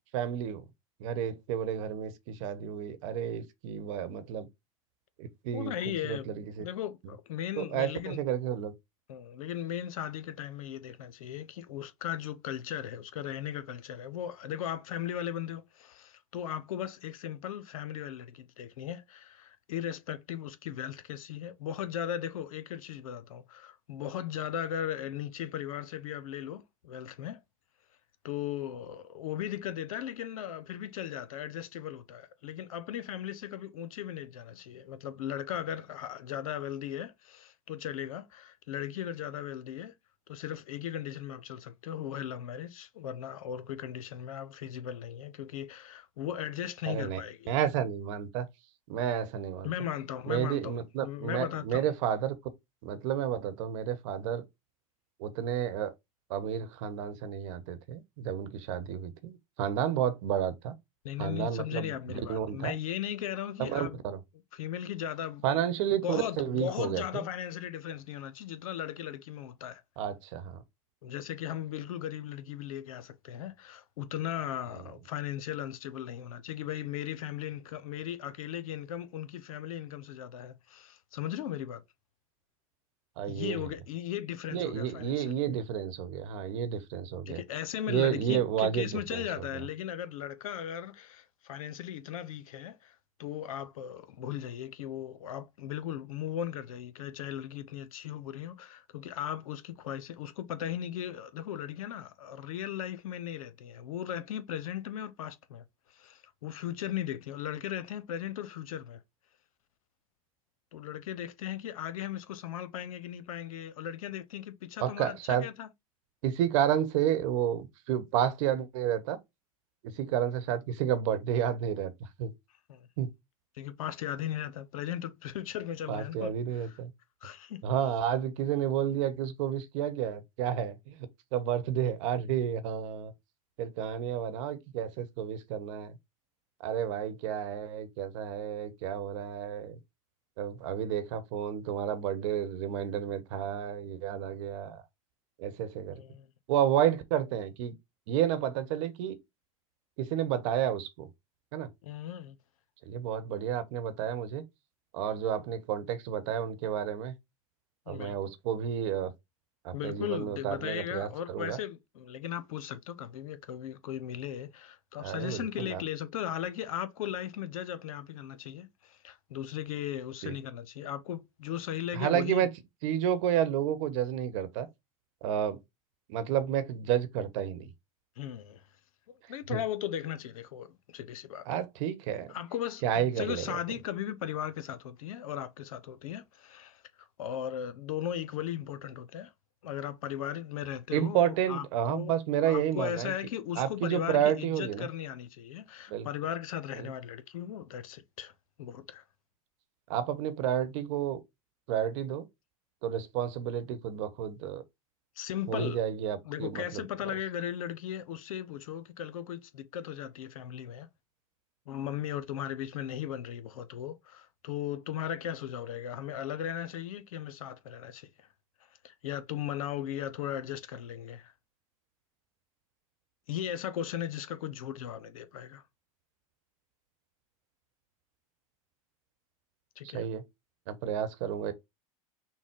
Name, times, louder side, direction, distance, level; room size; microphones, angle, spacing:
voice 1, 0.1-0.6 1.0-4.5 5.2-6.6 7.6-8.7 46.9-47.2 47.5-48.5 48.9-49.7 50.3-52.3 52.8-54.4 55.2-55.9 56.3-60.7 61.2-62.7 63.6-64.2 65.4-67.2 70.0-70.6 74.7-74.9 83.2-83.7 84.5-87.4 87.9-89.6 114.8-115.5 116.2-119.2 119.9-122.3 123.0-123.1 125.9-126.9 127.6-131.0 131.3-133.1 133.6-135.9 136.6-139.8 140.4-144.8 145.4-146.0 146.5-147.7 148.1-149.2 150.0-151.1 151.5-151.7 152.9-154.4 154.9-157.1 157.9-159.1 159.6-161.6 165.0-165.8 170.2-170.3 171.9-172.5 172.8-174.7 175.2-175.6 176.1-177.7 179.5-179.6 181.5-182.3 182.8-183.6 190.9-193.1 193.6-194.9 195.9-196.1 196.8-196.9 199.9-201.2 201.7-202.3 202.8-204.6 205.5-206.8 229.8-230.2 230.7-231.5, right 10 dB, 60° right, 1.0 m, -31 dB
voice 2, 5.5-6.3 6.6-8.2 9.1-27.4 28.2-39.9 40.3-47.5 49.6-50.7 51.0-51.9 61.0-64.0 64.5-65.6 66.0-69.8 71.0-81.8 83.3-85.3 87.3-105.6 105.9-109.0 110.7-115.7 122.7-122.9 123.5-126.7 127.2-127.6 145.9-146.3 151.8-152.4 157.9-158.2 159.7-172.5 178.2-178.6 179.3-181.5 182.3-189.3 189.6-192.2 192.4-198.3 198.6-199.0 205.2-205.8 206.2-210.9 211.7-218.3 218.8-221.3 223.3-225.6 229.8-230.1, left 10 dB, 70° left, 0.7 m, -37 dB
6.0 x 2.1 x 3.7 m
hypercardioid pair, 85°, 18 cm